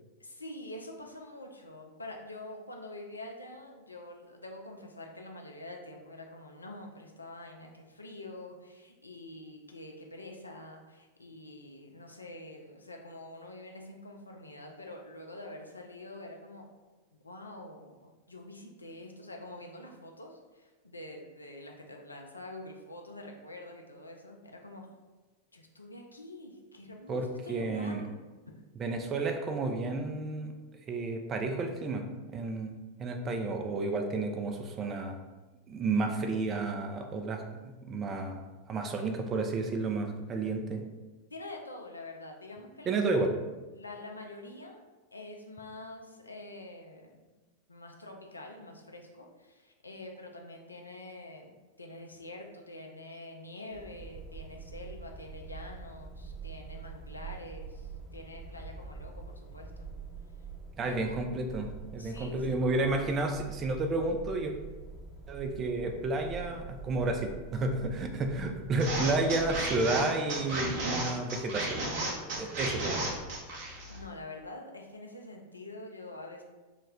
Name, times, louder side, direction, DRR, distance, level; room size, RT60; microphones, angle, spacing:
voice 1, 0.2-16.7 17.2-24.9 25.5-28.3 41.3-42.9 43.7-44.8 45.1-47.2 47.7-51.5 51.8-59.9 60.8-61.2 62.0-62.6 68.8-69.4 73.9-76.4, left 2 dB, 80° left, 1 dB, 0.4 m, -46 dB
voice 2, 27.1-28.0 28.8-30.5 30.9-35.2 35.7-40.8 42.9-43.3 60.8-64.5 65.3-71.8 72.2-73.1, right 3 dB, 25° right, 4 dB, 0.3 m, -31 dB
sound 1, 53.7-69.6, right 5 dB, 10° left, 0.7 m, -45 dB
sound 2, 68.8-74.0, right 2 dB, 45° right, 0.7 m, -33 dB
2.3 x 2.0 x 3.5 m, 1.2 s
figure-of-eight pair, 90°, 0 cm